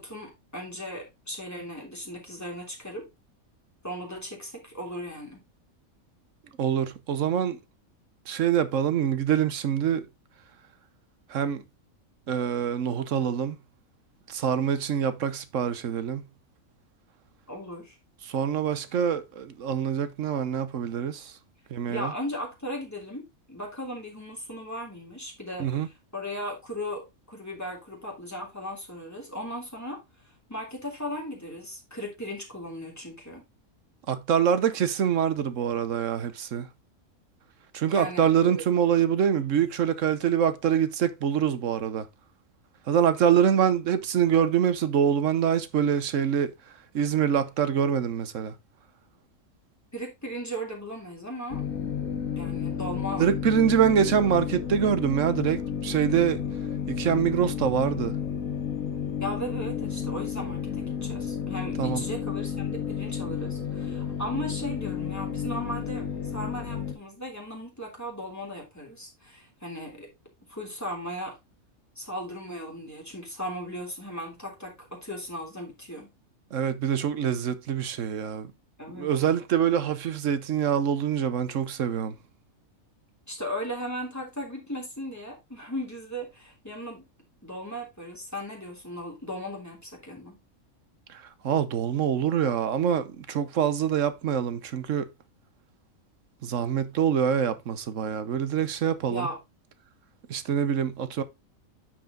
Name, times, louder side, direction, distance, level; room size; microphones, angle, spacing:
voice 1, 0.0-3.0 3.8-5.4 17.5-18.0 21.9-23.2 23.5-30.0 30.2-33.4 37.9-38.6 49.9-51.6 52.4-53.2 59.2-70.1 70.5-71.4 71.9-76.1 78.8-79.1 83.3-87.0 87.4-90.4 99.1-99.4, equal, 10° left, 3.0 m, -37 dB
voice 2, 6.6-7.6 8.3-10.1 11.3-11.6 12.3-13.6 14.3-16.2 18.2-21.3 21.7-22.1 25.6-25.9 34.1-36.7 37.7-42.1 42.9-46.5 46.9-48.5 53.2-56.4 56.9-58.1 61.8-62.0 76.5-78.5 78.9-82.1 91.1-95.1 96.4-99.3 100.3-101.2, right 8 dB, 65° right, 1.2 m, -25 dB
sound 1, 51.5-66.9, left 8 dB, 70° left, 1.8 m, -32 dB
9.3 x 4.9 x 3.8 m
omnidirectional pair, 1.5 m